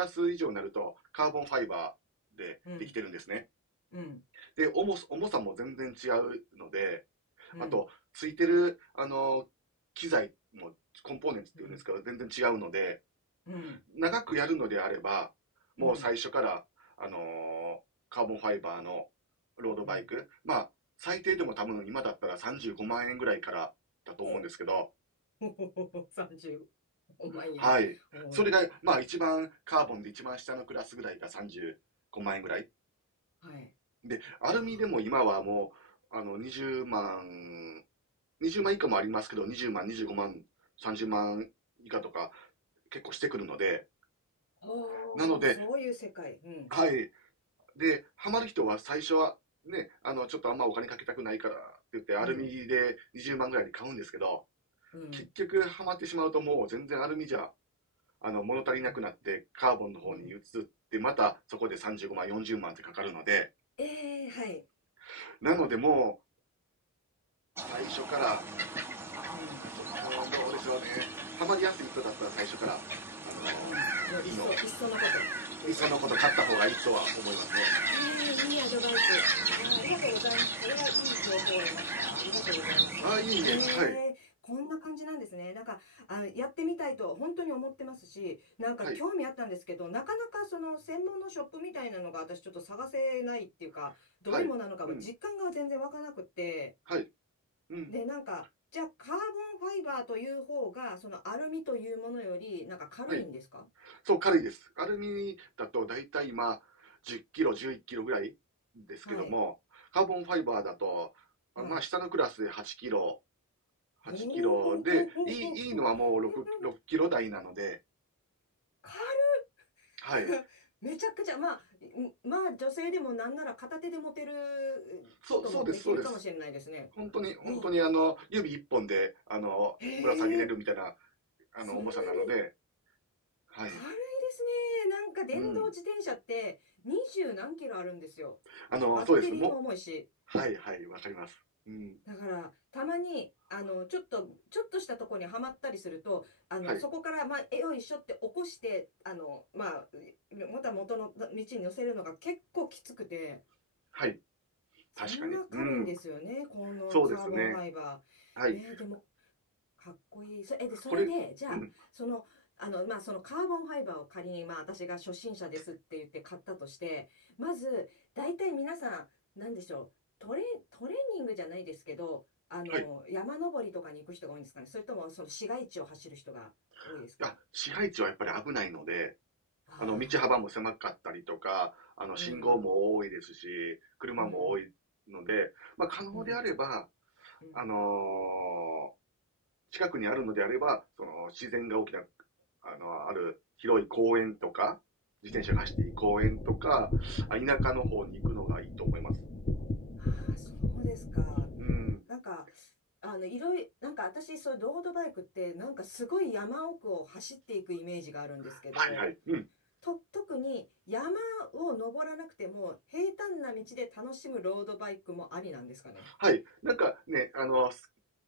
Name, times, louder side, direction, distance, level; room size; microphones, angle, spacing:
voice 1, 0.0-1.9 2.4-2.5 2.8-3.4 4.4-7.0 7.4-7.8 8.1-8.7 9.0-9.4 10.0-10.3 10.5-10.7 11.0-13.0 13.6-15.3 15.8-16.6 17.0-17.8 18.1-19.0 19.6-20.6 21.0-23.7 24.2-24.8 27.6-31.7 32.1-32.6 34.0-35.7 36.1-37.8 38.4-40.4 40.8-41.5 41.8-42.5 42.9-43.8 45.1-45.5 46.7-47.1 47.8-49.3 49.6-51.7 52.1-54.4 55.1-57.5 58.2-60.6 60.9-63.5 65.0-66.1 67.6-68.4 69.6-72.8 73.3-73.8 74.2-74.6 75.7-77.7 83.0-84.0 88.8-89.0 94.3-94.5 94.8-95.1 96.9-97.0 97.7-97.9 103.1-103.2 103.8-106.6 107.0-108.3 108.7-111.1 111.6-113.2 114.0-117.8 120.0-120.3 125.2-126.1 127.0-130.9 131.5-132.5 133.5-133.8 135.3-135.7 138.5-139.5 140.3-141.3 141.7-142.0 146.6-146.8 153.9-154.1 155.0-155.9 156.9-157.6 158.4-158.8 160.9-161.1 161.5-161.7 172.7-172.8 176.8-179.1 179.8-181.7 182.0-183.7 184.0-184.7 185.1-186.8 187.2-188.9 189.7-192.0 192.6-193.3 193.6-194.7 195.2-199.1 201.6-202.0 208.4-209.4 216.0-217.8, right 3 dB, 60° right, 1.0 m, -32 dB
voice 2, 3.9-4.2 7.5-7.8 11.5-11.8 13.5-13.8 15.8-16.1 19.8-20.0 24.2-24.4 25.4-26.6 27.2-27.7 28.1-28.4 33.4-33.7 44.6-46.7 52.2-52.5 54.9-55.3 58.7-58.9 60.1-60.3 63.8-64.6 69.3-69.6 73.6-75.3 75.6-76.3 77.9-79.2 79.5-83.1 83.4-84.1 84.4-93.9 94.2-96.7 97.9-98.4 98.7-103.7 109.0-109.3 111.6-111.8 114.0-115.8 116.3-116.7 118.8-119.5 120.1-120.4 120.8-126.9 127.4-127.7 129.8-130.5 131.7-132.3 133.7-136.5 136.8-138.4 138.9-140.0 142.0-153.4 155.0-159.0 159.8-161.6 162.0-167.0 167.4-167.9 168.2-169.0 169.4-169.9 170.2-172.2 172.5-176.5 176.8-177.1 179.7-180.2 182.2-182.5 184.2-184.5 186.1-186.4 187.4-187.6 195.3-195.6 197.4-197.7 200.0-201.5 202.1-202.7 203.0-209.0 209.8-216.1, left 3 dB, 75° left, 2.7 m, -36 dB
sound 1, 67.6-83.8, right 3 dB, 10° right, 0.5 m, -33 dB
sound 2, 195.3-201.9, left 1 dB, 30° left, 0.6 m, -33 dB
4.7 x 2.2 x 3.4 m
head